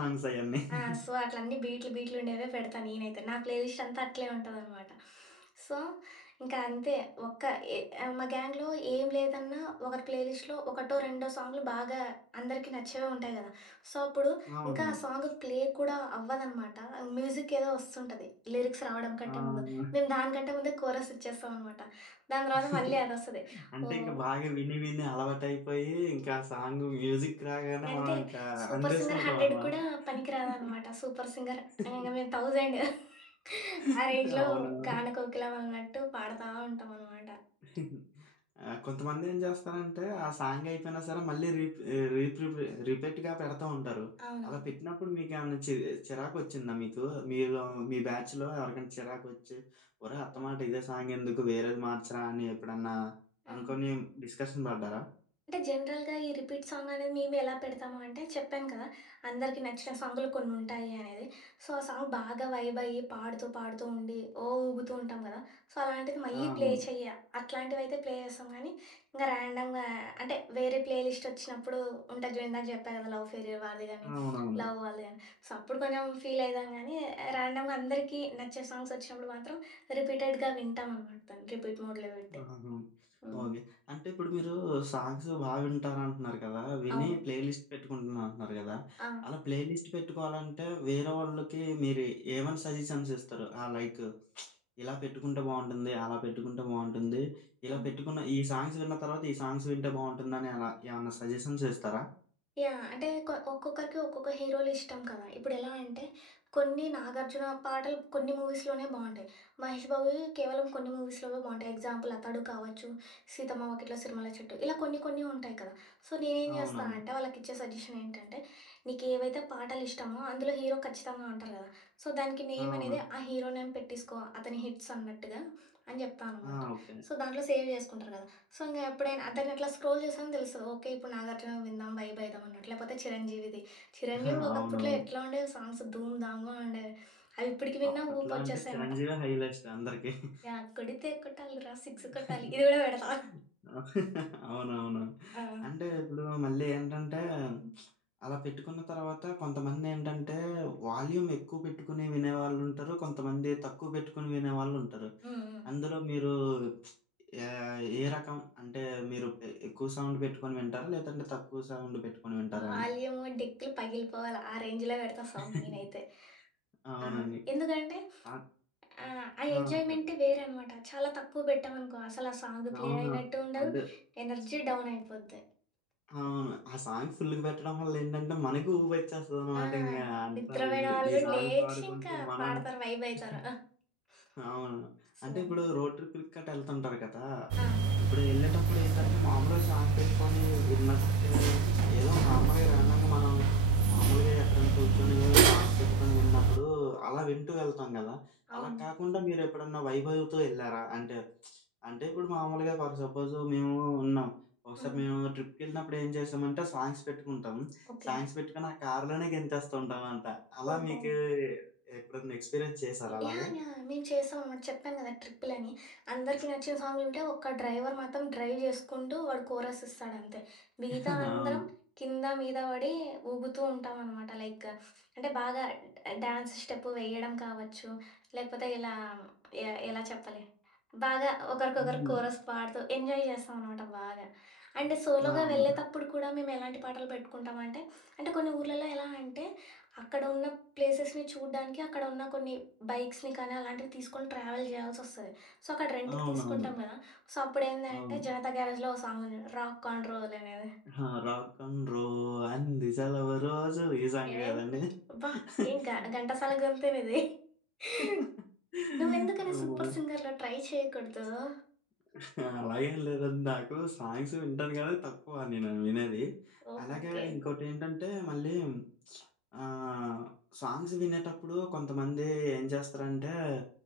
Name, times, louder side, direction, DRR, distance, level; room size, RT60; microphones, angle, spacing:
voice 1, 0.0-1.0 14.5-15.0 19.3-19.9 22.6-22.8 23.5-29.7 30.4-30.7 32.0-32.1 33.8-34.0 34.2-35.0 37.6-44.1 44.4-53.1 53.5-55.1 66.3-66.8 74.0-74.6 82.3-82.8 83.3-102.1 116.5-117.0 122.6-123.0 126.4-127.0 134.2-135.0 138.2-140.5 142.0-142.5 143.6-147.9 148.2-155.1 155.7-156.9 157.3-162.8 165.4-165.8 166.3-166.5 166.8-167.4 168.2-168.4 169.5-169.8 172.7-173.2 173.6-173.8 176.1-182.6 183.3-183.4 184.4-184.9 185.2-187.5 188.0-191.6 191.9-193.5 193.9-198.2 198.5-204.3 204.6-211.6 211.9-213.5 220.9-221.6 231.8-232.2 235.2-235.6 246.1-246.7 247.9-248.2 250.9-254.9 255.2-255.7 256.0-256.1 258.2-258.3 258.7-259.9 262.1-269.3 269.5-273.6, left 3 dB, 30° left, 0 dB, 0.5 m, -36 dB
voice 2, 0.7-24.2 27.8-37.4 44.2-44.7 50.3-50.4 53.5-53.8 55.5-74.3 74.5-82.4 83.2-83.5 86.9-87.1 89.0-89.3 97.7-97.9 102.6-138.9 140.4-143.2 145.3-145.7 147.6-147.7 155.2-155.7 162.4-166.4 167.0-168.3 169.0-175.4 179.5-183.6 184.1-184.2 185.3-185.5 187.5-187.8 198.5-198.8 204.8-205.0 208.0-208.2 210.6-211.2 213.2-221.6 222.0-225.7 226.0-230.4 230.9-250.8 251.2-251.3 254.3-254.6 255.1-257.3 257.8-258.2 258.7-261.6 266.7-267.3, equal, 5° left, -1 dB, 1.1 m, -36 dB
sound 1, 187.5-196.6, right 5 dB, 60° right, 0.4 m, -26 dB
2.4 x 2.1 x 3.1 m, 0.43 s
hypercardioid pair, 100°, 5 cm